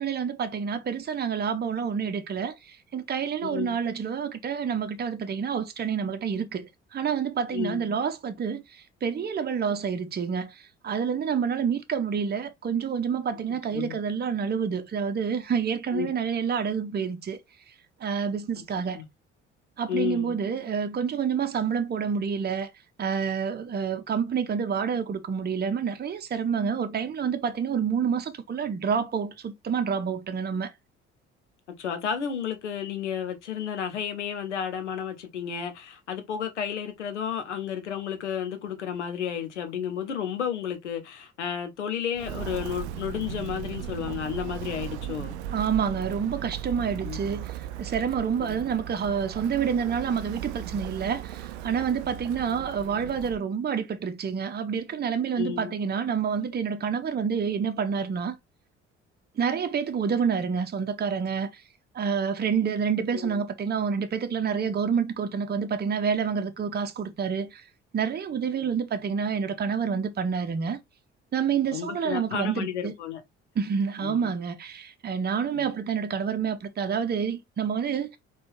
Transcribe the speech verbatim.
அதுல வந்து பார்த்தீங்கன்னா, பெருசா நாங்க லாபம்லாம் ஒண்ணும் எடுக்கல. எங்க கையிலலாம் ஒரு ம். நாலு லட்சம் ரூபா கிட்ட நம்மகிட்ட வந்து பார்த்தீங்கன்னா, அவுட்ஸ்டாண்டிங் நம்மகிட்ட இருக்கு. ஆனா வந்து பார்த்தீங்கன்னா, ம். அந்த லாஸ் வந்து பெரிய லெவல் லாஸ் ஆயிருச்சுங்க. அதுலருந்து நம்மனால மீட்க முடியல. கொஞ்சம் கொஞ்சமா பார்த்தீங்கன்னா, கையில ம். இருக்கிறதெல்லாம் நழுவுது. அதாவது ஏற்கனவே ம். நகையெல்லாம் அடகுக்கு போயிருச்சு. அ பிசினஸ்க்காக. அச்சச்சோ! ம். அப்படிங்கும்போது, அ கொஞ்சம் கொஞ்சமா சம்பளம் போட முடியல. அ அ கம்பெனிக்கு வந்து வாடகை குடுக்க முடியல. இந்த மாரி நெறைய சிரமங்க. ஒரு டைம்ல வந்து பார்த்தீங்கன்னா, ஒரு மூணு மாசத்துக்குள்ள ட்ராப் அவுட். சுத்தமா ட்ராப் அவுட்டுங்க நம்ம. அச்சோ! அதாவது உங்களுக்கு நீங்க வச்சிருந்த நகையுமே வந்து அடமானம் வச்சுட்டீங்க. அது போக கையில இருக்கிறதும் அங்க இருக்கிறவங்களுக்கு வந்து குடுக்குற மாதிரி ஆயிடுச்சு. அப்படிங்கும்போது ரொம்ப உங்களுக்கு அ தொழிலே ஒரு நொ நொடிஞ்ச மாதிரின்னு சொல்லுவாங்க. அந்த மாதிரி ஆயிடுச்சோ? ஆமாங்க. ரொம்ப கஷ்டமாயிடுச்சு. ம். சிரமம் ரொம்ப ம். அதாவது நமக்கு ஹ சொந்த வீடுங்கிறனால நமக்கு வீட்டு பிரச்சனை இல்ல. ஆனா வந்து பார்த்தீங்கன்னா, வாழ்வாதாரம் ரொம்ப அடிபட்டுருச்சுங்க. அப்படி இருக்க நிலைமையில வந்து ம். பார்த்தீங்கன்னா, நம்ம வந்துட்டு என்னோட கணவர் வந்து என்ன பண்ணாருன்னா, நெறைய பேத்துக்கு உதவுனாருங்க. சொந்தக்காரங்க, அ ஃப்ரெண்டு ரெண்டு பேர் சொன்னாங்க ம். பார்த்தீங்களா, அவங்க ரெண்டு பேத்துக்குலாம் நெறைய கவர்மெண்ட்க்கு ஒருத்தனுக்கு வந்து பார்த்தீங்கன்னா, வேலை வாங்குறதுக்கு காசு குடுத்தாரு. நெறைய உதவிகள் வந்து பார்த்தீங்கன்னா, என்னோட கணவர் வந்து பண்ணாருங்க. நம்ம இந்த ரொம்ப சூழ்நிலை நமக்கு சிறப்பான வந்துருச்சு. மனிதர் போல. ம். ஆமாங்க. அ நானுமே ம். அப்படித்தான், என்னோட கணவருமே அப்படித்தான். அதாவது நம்ம வந்து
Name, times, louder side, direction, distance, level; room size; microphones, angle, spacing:
voice 1, 0.0-17.4 17.7-17.8 18.0-19.0 19.8-22.7 23.0-30.7 45.5-58.4 59.4-61.6 61.9-67.6 67.9-70.8 71.3-72.9 73.6-78.2, right 6 dB, 30° right, 0.8 m, -28 dB
voice 2, 3.4-3.8 7.5-7.9 13.7-14.0 15.9-16.1 18.9-19.0 19.9-20.3 31.8-45.4 47.0-47.2 48.4-48.6 55.4-55.7 63.2-63.4 71.7-73.2 74.0-74.3 75.5-75.6, left 8 dB, 80° left, 0.9 m, -32 dB
Walk footsteps, 42.1-53.4, right 11 dB, 75° right, 0.5 m, -37 dB
4.3 x 3.4 x 3.2 m
figure-of-eight pair, 50°, 34 cm